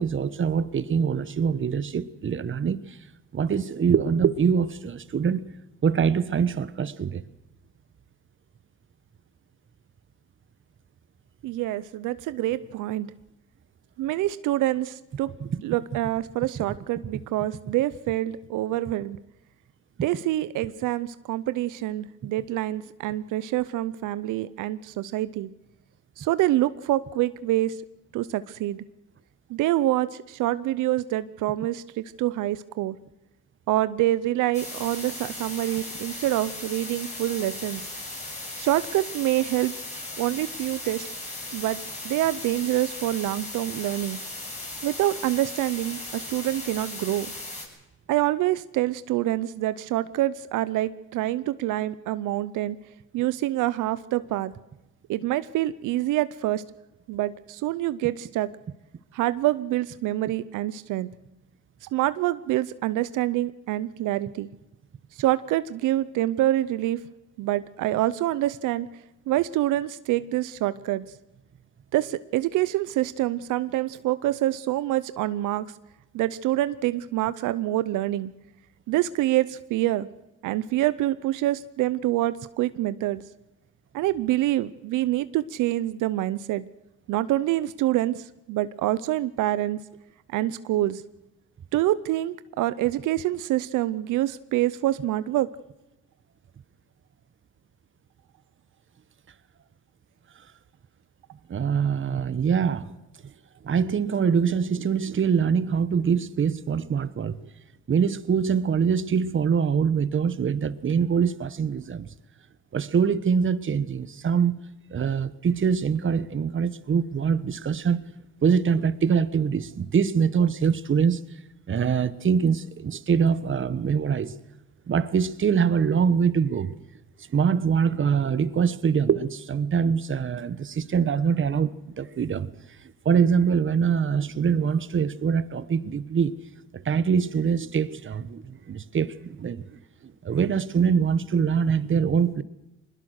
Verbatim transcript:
is also about taking ownership of leadership, learning what is uh, on the view of stu- student who try to find shortcuts today. Yes, that's a great point. Many students took look uh, for the shortcut because they felt overwhelmed. They see exams, competition, deadlines, and pressure from family and society. So they look for quick ways to succeed. They watch short videos that promise tricks to high score, or they rely on the su- summaries instead of reading full lessons. Shortcut may help only few tests, but they are dangerous for long-term learning. Without understanding, a student cannot grow. I always tell students that shortcuts are like trying to climb a mountain using a half the path. It might feel easy at first, but soon you get stuck. Hard work builds memory and strength. Smart work builds understanding and clarity. Shortcuts give temporary relief, but I also understand why students take these shortcuts. The s- education system sometimes focuses so much on marks that students think marks are more learning. This creates fear, and fear pu- pushes them towards quick methods. And I believe we need to change the mindset, not only in students but also in parents and schools. Do you think our education system gives space for smart work? Uh, yeah, I think our education system is still learning how to give space for smart work. Many schools and colleges still follow old methods where the main goal is passing exams. But slowly things are changing. Some uh, teachers encourage, encourage group work, discussion, project, and practical activities. These methods help students uh, think ins- instead of uh, memorize. But we still have a long way to go. Smart work uh, requires freedom, and sometimes uh, the system does not allow the freedom. For example, when a student wants to explore a topic deeply, the title is student steps down, steps then. When a student wants to learn at their own pace,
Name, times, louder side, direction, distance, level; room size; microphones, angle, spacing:
voice 1, 0.0-3.0 3.3-5.5 5.8-7.2 15.4-15.5 101.5-102.9 103.6-107.5 107.9-112.1 112.7-114.6 114.9-118.0 118.4-121.2 121.7-124.3 124.9-126.7 127.3-132.5 132.8-136.4 136.7-139.8 140.2-142.4, right 6 dB, 40° right, 1.1 m, -24 dB
voice 2, 11.4-13.1 14.0-15.3 15.6-19.2 20.0-25.5 26.2-27.8 28.1-28.8 29.5-32.9 33.7-37.8 38.6-39.7 40.2-41.1 41.5-44.2 44.8-47.3 48.1-52.8 53.1-54.5 55.1-56.6 57.1-58.5 59.1-61.1 61.8-64.5 65.2-67.0 67.4-68.9 69.3-71.0 71.9-75.7 76.1-78.3 78.9-80.1 80.4-83.2 83.9-86.6 87.1-89.8 90.3-91.0 91.7-95.5, right 15 dB, 90° right, 0.7 m, -26 dB
sound 1, 34.5-47.6, left 2 dB, 20° left, 7.8 m, -37 dB
22.5 x 20.5 x 6.5 m
cardioid pair, 90°, 30 cm